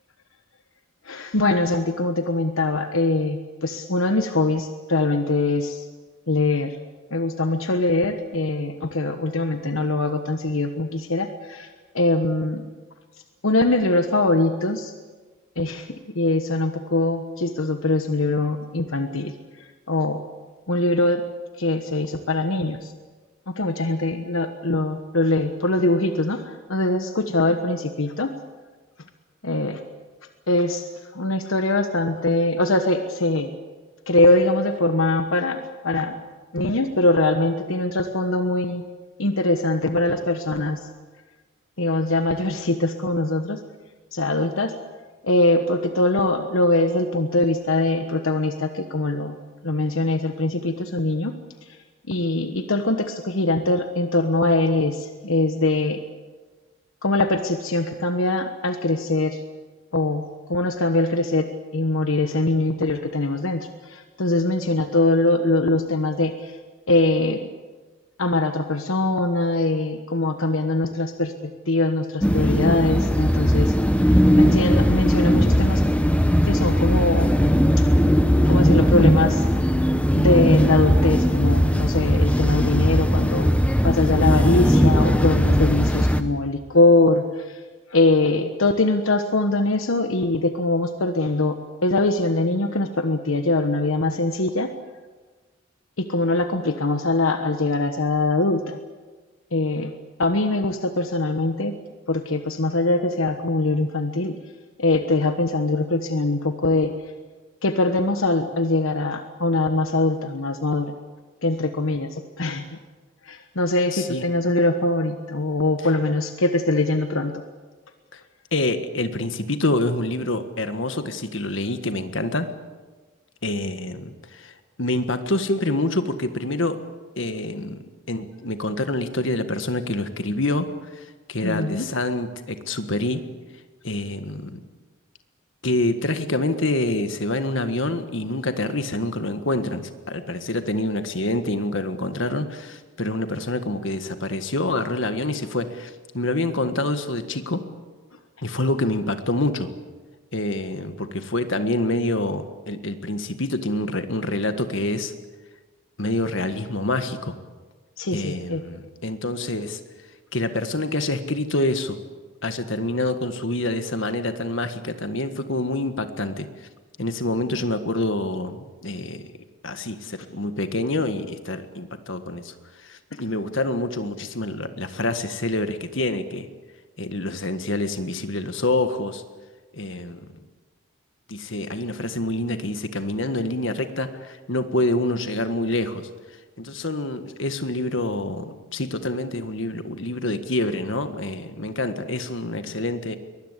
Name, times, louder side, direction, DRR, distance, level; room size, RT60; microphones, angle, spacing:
voice 1, 1.0-5.9 6.3-6.8 7.1-11.7 11.9-12.7 13.4-14.9 15.6-19.3 19.6-20.2 20.7-21.2 21.6-22.9 23.5-28.3 29.4-29.8 30.5-30.8 31.1-33.5 34.1-36.2 36.5-38.8 39.2-40.9 41.8-43.6 44.1-44.7 45.2-49.4 49.6-51.4 52.1-56.0 57.0-59.4 59.9-60.2 60.5-66.6 66.9-67.5 68.2-75.8 76.4-77.3 77.8-77.9 78.5-79.4 80.1-83.5 83.8-87.6 87.9-94.7 96.0-98.8 99.5-99.9 100.2-101.7 102.1-104.3 104.8-106.9 107.6-110.9 111.4-112.8 113.3-117.4 131.4-131.8 158.0-158.6, left 2 dB, 85° left, 7 dB, 1.2 m, -22 dB
sound 1, 72.2-86.2, equal, 5° left, 1.1 m, -18 dB
voice 2, 113.9-114.2 118.1-118.2 118.5-122.5 123.4-126.8 127.2-127.8 128.1-130.7 130.9-133.2 133.8-134.6 135.6-147.6 148.4-149.7 150.3-155.1 156.0-157.3 158.1-159.8 160.3-162.0 162.4-166.5 167.0-169.3 169.6-172.5 172.8-176.5 177.0-179.2 179.7-180.3 181.3-186.0 186.6-193.2, left 2 dB, 70° left, 9 dB, 1.7 m, -26 dB
23.0 x 20.0 x 8.3 m, 1.3 s
head